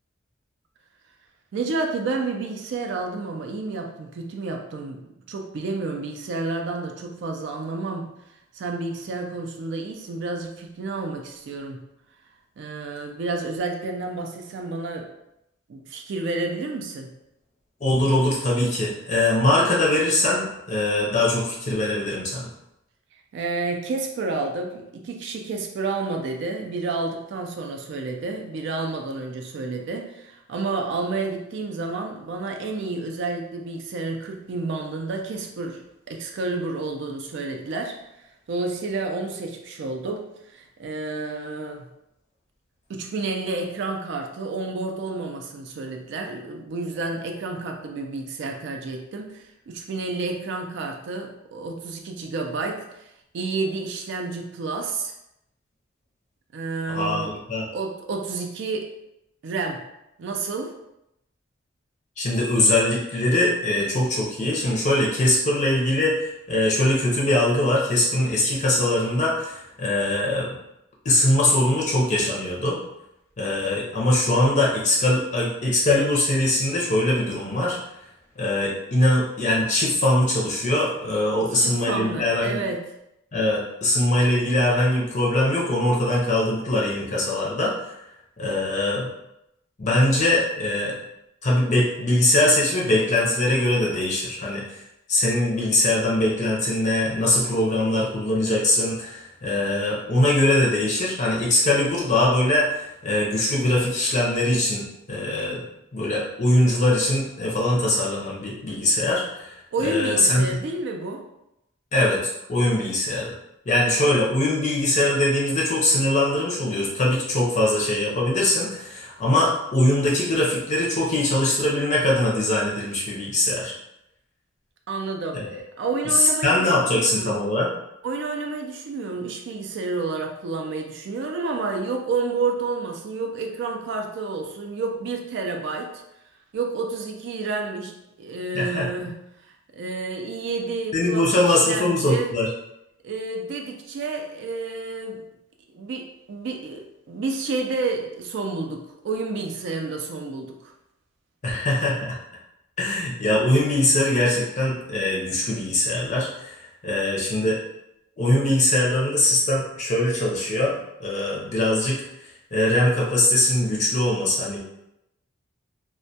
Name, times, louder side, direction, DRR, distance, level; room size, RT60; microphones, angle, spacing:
voice 1, 1.5-8.1 8.5-11.8 12.6-15.1 15.7-17.1 23.3-37.9 38.5-40.2 40.5-41.9 42.9-53.0 53.3-55.1 56.5-57.3 57.7-58.9 59.4-59.8 60.2-60.7 81.4-82.8 109.7-111.2 124.9-125.4 125.8-127.4 128.0-135.9 136.5-137.9 138.2-139.1 139.7-142.3 143.0-145.2 145.7-150.7, right 3 dB, 60° right, 3 dB, 0.3 m, -30 dB
voice 2, 17.8-22.5 56.9-57.6 62.2-70.6 71.0-72.8 73.4-77.8 78.4-82.6 83.3-87.7 88.4-89.1 89.8-90.9 91.4-94.6 95.1-105.6 105.9-110.6 111.9-112.2 112.5-113.3 113.7-123.7 125.3-125.5 126.1-127.7 138.5-138.9 140.9-142.5 151.4-152.2 152.8-157.6 158.2-164.6, left 1 dB, 35° left, -4 dB, 0.5 m, -22 dB
2.1 x 2.1 x 2.7 m, 0.83 s
head